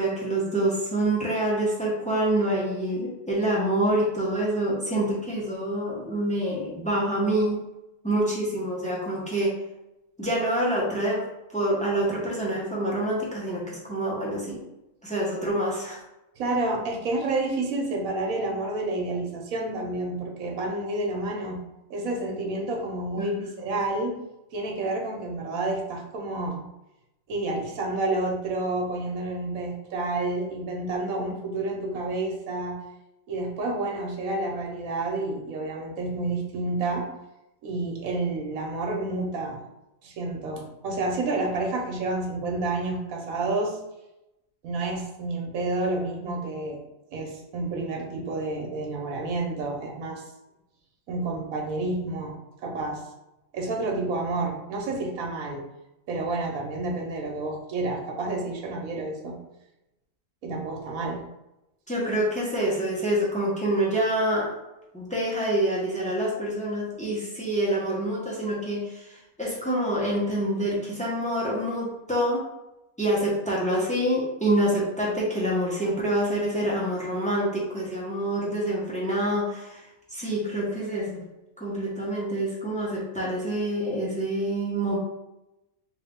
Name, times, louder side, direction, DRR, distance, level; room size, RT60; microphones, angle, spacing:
voice 1, 0.0-7.6 8.0-9.5 10.2-11.2 11.5-14.6 15.0-16.0 23.2-23.3 23.6-23.7 61.9-64.5 64.9-72.4 73.0-79.8 80.1-81.2 81.6-85.0, right 1 dB, 5° left, -5 dB, 0.8 m, -26 dB
voice 2, 16.4-21.6 21.9-24.2 24.5-26.6 27.3-32.8 33.3-37.0 37.6-39.6 40.0-43.8 44.6-46.8 47.1-50.2 51.1-52.3 52.6-53.0 53.5-55.6 56.1-59.4 60.4-61.2, right 2 dB, 75° right, 0 dB, 1.3 m, -29 dB
3.9 x 2.5 x 3.6 m, 0.92 s
omnidirectional pair, 1.5 m